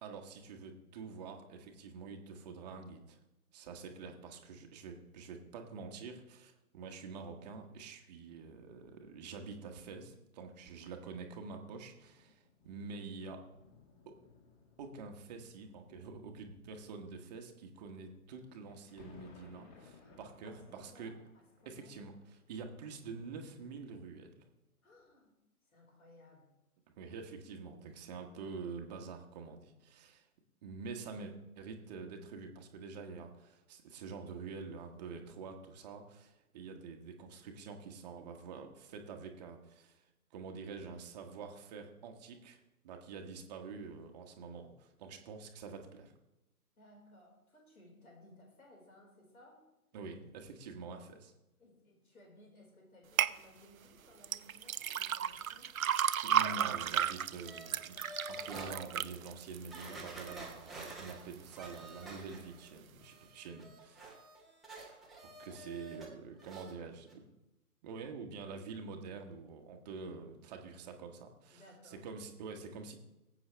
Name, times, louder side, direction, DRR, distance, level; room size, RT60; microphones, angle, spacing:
voice 1, 0.0-3.2 3.5-13.4 14.1-14.2 14.8-21.2 21.6-24.4 26.9-30.3 30.6-40.0 40.3-42.6 42.8-46.1 49.9-51.3 56.2-58.0 58.3-64.1 65.2-67.3 67.8-73.0, right 4 dB, 30° right, 4 dB, 1.1 m, -47 dB
sound 1, 11.4-24.2 24.9-25.0, left 4 dB, 30° left, 2.1 m, -62 dB
voice 2, 20.0-22.0 24.8-25.4 25.6-26.5 46.8-49.7 51.6-55.8 71.5-72.1, left 1 dB, 70° left, -1 dB, 4.7 m, -61 dB
sound 2, 53.2-53.4 54.2-60.4 60.8-61.3 61.8-61.9, right 9 dB, 65° right, 0.6 m, -33 dB
sound 3, 57.5-58.7 59.3-59.4 59.7-62.7 63.0-66.1 66.4-66.7 67.1-67.2, right 2 dB, ahead, 0.8 m, -49 dB
18.5 x 8.1 x 3.3 m, 0.96 s
figure-of-eight pair, 130°, 45 cm